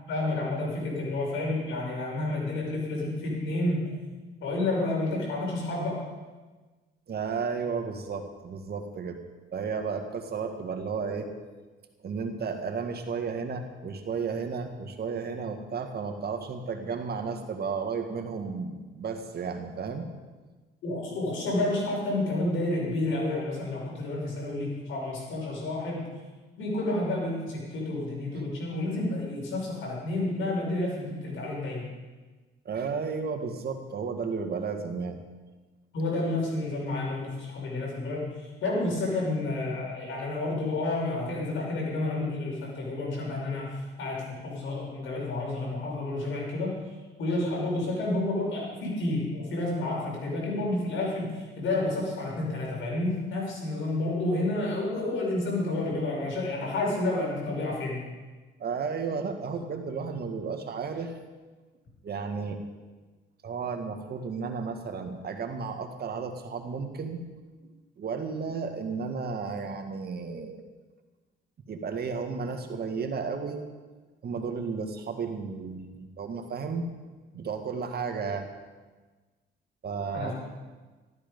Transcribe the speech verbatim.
فاهمك عامة فكرة إن هو فاهم يعني مهما الدنيا تلف لازم يبقى في اتنين، وإلا ما قابلتكش ما عندكش أصحاب بقى. ايوه بالظبط بالظبط كده. فهي بقى القصه بقى بتبقى اللي هو ايه، ان انت رامي شويه هنا وشويه هنا وشويه هنا وبتاع، فما بتعرفش انت تجمع ناس تبقى قريب منهم بس يعني فاهم. وخصوصا بقى مش هتعرف تعمل كمان دايرة كبيرة أوي، يعني مثلا لو كنت دلوقتي في ثانوي ليك بتاع خمستاشر صاحب، في كل واحد بقى بياخد سكته ودنيته وتشغل، ولازم بقى يتصفصف على اتنين مهما الدنيا لفت تتعلم دايما. ايوه بالظبط، هو ده اللي بيبقى لازم يعني. هو ده اللي نفس النظام معايا برضه في صحابي اللي ناس البلد برضه في السكن. آه، يعني انا برضه اه انا اعتقد زي ما احكي لك ان انا عندي تجربه مشابهه، ان انا قاعد في محافظه من جامعه العاصمه لمحافظه برضه شبه كده، وليا اصحاب برضه سكن هم برضه يعني في كتير وفي ناس معارفه كتير، لكن برضه في الاخر ده بصفصف على اثنين ثلاثه فاهمني. نفس النظام برضه هنا، هو هو الانسان بطبيعته كده، عشان انا حاسس ان انا بقى طبيعه فين. ايوه، لا هو بجد الواحد ما بيبقاش عارف يعني. هو المفروض ان انا مثلا اجمع اكتر عدد صحاب ممكن، ولا ان انا يعني يبقى ليا هم ناس قليله قوي، هم دول اللي اصحابي اللي هم فاهم بتوع كل حاجه يعني. ف انا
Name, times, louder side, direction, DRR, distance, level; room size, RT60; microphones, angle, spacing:
voice 1, 0.0-3.9 4.4-6.1 20.8-26.0 26.6-31.9 35.9-46.8 47.2-58.1 80.1-80.3, left 2 dB, 75° left, -3 dB, 6.1 m, -30 dB
voice 2, 7.1-9.2 9.5-11.3 12.0-20.1 32.7-35.2 58.6-61.1 62.0-62.6 63.4-67.2 67.6-70.6 71.7-73.6 74.2-76.9 77.3-78.5 79.8-80.3, right 5 dB, 50° right, 5 dB, 1.8 m, -33 dB
13.5 x 13.0 x 5.3 m, 1.3 s
cardioid pair, 90°, 20 cm